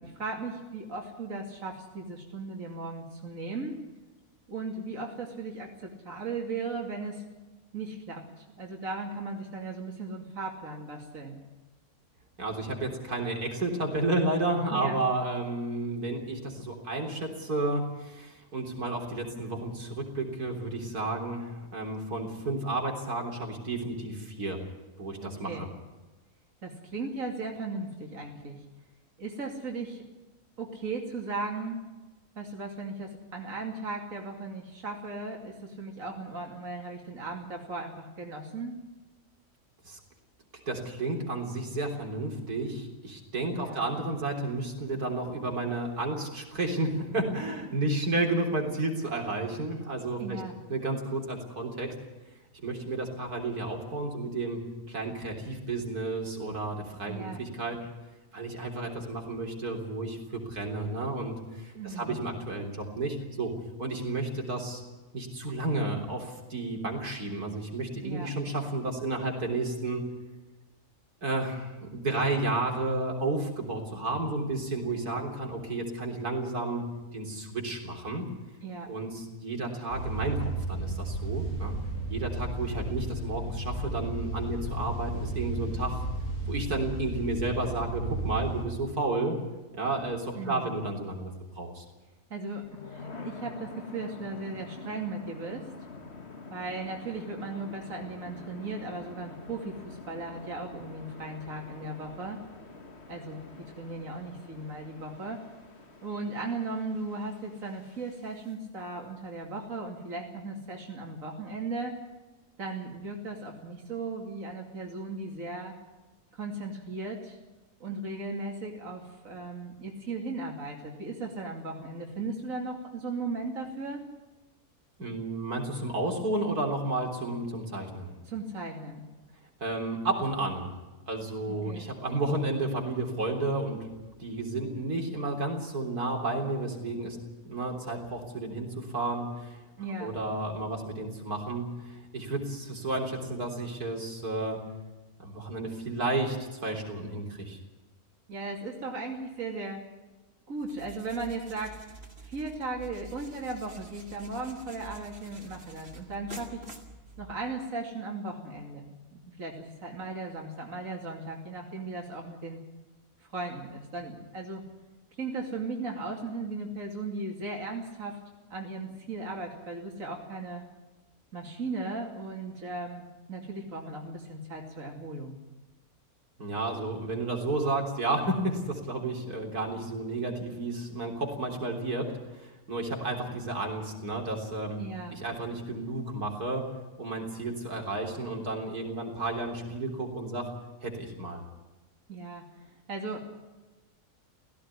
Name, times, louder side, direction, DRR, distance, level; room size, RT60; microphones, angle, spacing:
voice 1, 0.0-3.8 4.5-7.2 7.7-11.4 14.7-15.0 25.2-25.7 26.6-28.6 29.2-30.0 30.6-31.8 32.4-38.8 43.5-43.9 50.2-50.6 57.1-57.4 61.7-62.2 68.0-68.3 78.6-78.9 90.3-90.8 92.3-95.6 96.5-102.4 103.1-105.4 106.0-111.9 112.6-115.8 116.3-117.4 117.8-124.0 128.3-129.0 131.5-131.9 139.8-140.1 148.3-149.8 150.5-151.8 152.2-156.7 157.2-162.6 163.2-164.6 165.2-168.2 168.5-170.7 171.3-175.4 184.8-185.2 192.1-193.3, right 3 dB, 60° right, 0 dB, 3.1 m, -37 dB
voice 2, 12.4-24.6 25.0-25.7 39.8-40.0 40.7-50.4 50.7-51.9 52.6-57.8 58.3-63.5 63.8-64.8 65.1-70.0 71.2-78.3 78.9-81.7 82.1-86.0 86.5-89.4 89.7-91.8 125.0-128.2 129.6-130.7 131.1-133.9 134.2-137.2 137.4-139.6 140.0-144.6 145.2-147.6 176.4-184.8 185.1-186.7 187.0-190.5 190.8-191.5, right 2 dB, 90° right, 1 dB, 4.1 m, -32 dB
brisk wayside at harbor, 79.9-88.6, right 1 dB, 75° left, 6.7 m, -33 dB
sound 1, 92.6-108.5, left 4 dB, 45° left, 2.0 m, -46 dB
sound 2, 150.6-157.6, right 3 dB, 40° right, 2.9 m, -48 dB
17.0 x 16.0 x 9.7 m, 1.2 s
omnidirectional pair, 1.6 m